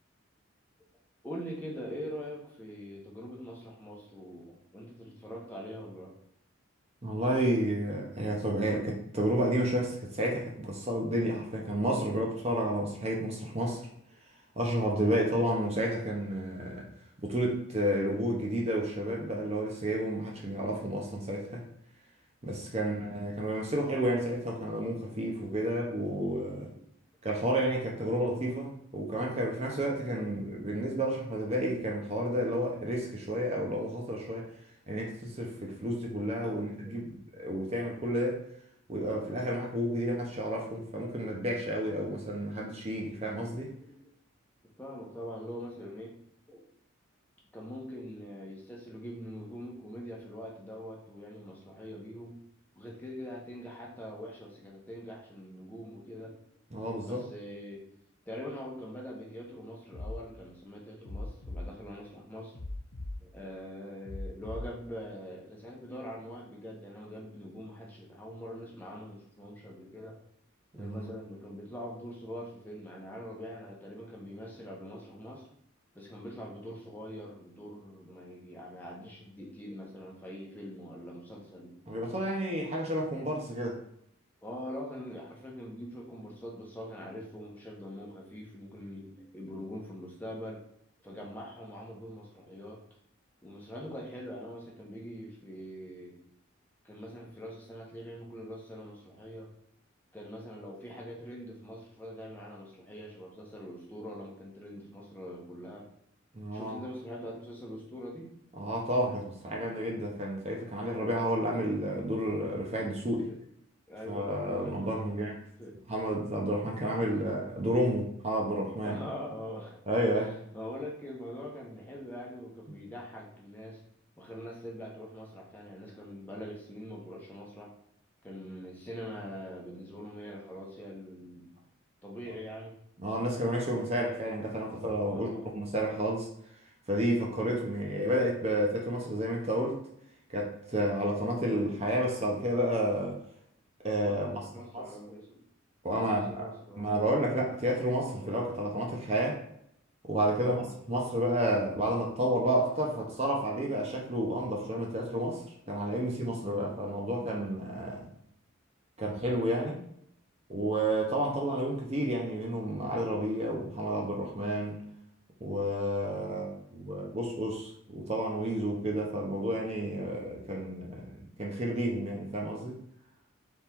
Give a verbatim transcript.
قول لي كده، ايه رأيك في تجربة مسرح مصر و... وانت اتفرجت عليها ولا لأ؟ والله، هي طب هي كانت تجربة قديمة شوية، بس كانت ساعتها كانت مكسرة الدنيا حرفيا. كان مصر بقى بتتفرج على مسرحية مسرح مصر. أشرف عبد الباقي طبعا، وساعتها كان آه، بطولة آه، الوجوه الجديدة والشباب بقى اللي هو لسه جايبهم، محدش كان يعرفهم أصلا ساعتها. بس كان آه، كانوا بيمثلوا حلو يعني ساعتها، وكان دمهم خفيف وكده، وكان الحوار يعني كانت تجربة لطيفة. وكمان كان في نفس الوقت كان بالنسبة لأشرف عبد الباقي كان الحوار ده اللي هو ريسك شوية، أو اللي هو خطر شوية، إن أنت تصرف الفلوس دي كلها وإن أنت تجيب وتعمل كل ده، ويبقى في الآخر معاك وجوه جديدة محدش يعرفهم، فممكن ما تبيعش قوي، أو مثلا محدش يجي. فاهم قصدي؟ فاهمك طبعا، اللي هو مثلا ايه، كان ممكن يستسهل ويجيب نجوم الكوميديا في الوقت دوت ويعمل مسرحية بيهم، وكانت كده كده هتنجح، حتى وحشة بس كانت هتنجح عشان النجوم وكده. اه بس بالظبط. آه، تقريبا هو كان بدأ بتياترو مصر الأول، كان مسميه تياترو مصر، وبعد دخل على مسرح مصر. آه، اللي هو جاب آه، كان ساعتها بيدور على المواهب بجد، يعني هو جاب نجوم محدش أول مرة نسمع عنهم مشفناهمش قبل كده. غير مثلا مم. إنه كان بيطلعوا بدور صغير في فيلم، يعني علي ربيع يعني تقريبا كان بيمثل قبل مسرح مصر، بس كان بيطلع بدور صغير، دور ما يجي يعني ما يعديش الدقيقتين مثلا في أي فيلم ولا مسلسل. ويبقى طالع يعني حاجة شبه كومبارس كده. اه لو كان حرفيا كان بيجيب شوية كومبارسات، بس هو كان عارفهم وشاف دمهم خفيف وممكن يبقوا نجوم في المستقبل، فجمعهم وعمل بيهم مسرحيات. ومسرحياته كانت حلوة، يعني هو مثلا كان بيجي في كان مثلا في رأس السنة تلاقيه بيعمل كل رأس السنة مسرحية. كان مثلا لو في حاجة ترند في مصر فده تعمل عنها مسرحية، شبه مسلسل الأسطورة لما كان ترند في مصر كلها. شفت انت اه. المسرحية بتاعت مسلسل الأسطورة دي؟ اه طبعا، كانت حاجة جامدة جدا. كان ساعتها كان علي الربيع هو اللي عامل دور رفاعي الدسوقي، أيوه أيوه. فالموضوع كان جامد. محمد عبد الرحمن كان عامل دور أمه، محمد عبد الرحمن. اه اه. ايوه. بقول لك الموضوع كان حلو يعني، وكان بيضحك الناس وخلى الناس ترجع تروح مسرح تاني، يعني الناس كان بقالها سنين ما بتروحش مسرح. كان السينما بالنسبة لهم هي خلاص هي الطبيعي يعني. اه، الناس كانوا نفسهم مسارح فعلا، ده كان فترة ما بقوش بروح مسارح خالص. فدي فكرتهم يعني، بدأت بتياترو مصر زي ما انت قلت، كانت على قناة الحياة، بس بعد كده بقى آه، مسرح مصر على مصر. ام بي سي. ام بي سي وانا مصر اه. ما بقول لك، لا، تياترو مصر في الاول كانت على قناه الحياه، وبعد كده اه مصر مصر بقى بعد ما اتطور بقى اكتر فاتصرف عليه بقى شكله انضف شويه من تياترو مصر، كان على ام سي مصر بقى. فالموضوع كان آه، كان حلو يعني. وطبعا طبعا نجوم كتير يعني، منهم علي ربيع ومحمد عبد الرحمن و وبص وطبعا ويزو وكده. فالموضوع يعني آه، كان كان خير ليهم يعني. فاهم قصدي؟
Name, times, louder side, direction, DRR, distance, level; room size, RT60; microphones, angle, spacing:
voice 1, 1.2-6.2 28.4-28.5 36.5-36.7 43.8-44.1 44.8-46.1 46.5-46.6 47.5-52.4 52.7-56.4 57.0-57.9 58.3-62.6 63.2-70.2 70.7-75.5 75.9-81.8 84.4-90.6 91.0-92.8 93.4-96.2 96.8-99.5 100.1-105.9 106.5-108.3 113.3-113.4 113.9-115.8 117.0-117.4 118.6-119.8 120.5-123.8 124.2-127.7 128.2-131.5 132.0-132.8 135.1-135.6 139.0-139.1 144.0-145.4 145.9-146.9 150.3-150.8 155.6-156.8 166.1-166.4, equal, 10° left, -3 dB, 0.9 m, -43 dB
voice 2, 7.0-13.9 14.6-16.9 17.2-21.6 22.4-26.7 27.2-34.5 34.9-38.5 38.9-43.7 56.7-57.2 70.8-71.1 81.9-83.8 106.3-106.8 108.6-113.3 114.1-115.3 115.9-119.0 119.9-120.4 133.0-136.3 136.9-139.8 140.3-143.2 143.8-144.3 144.7-144.9 145.8-146.5 146.8-149.4 150.1-150.6 150.9-158.1 159.0-159.8 160.5-164.8 165.4-172.8, right 1 dB, 30° right, -1 dB, 0.7 m, -31 dB
sound 1, 59.9-60.1 61.0-61.6 62.5-63.1 64.0-64.6, left 2 dB, 80° left, 0.7 m, -38 dB
3.6 x 3.1 x 4.4 m, 0.71 s
head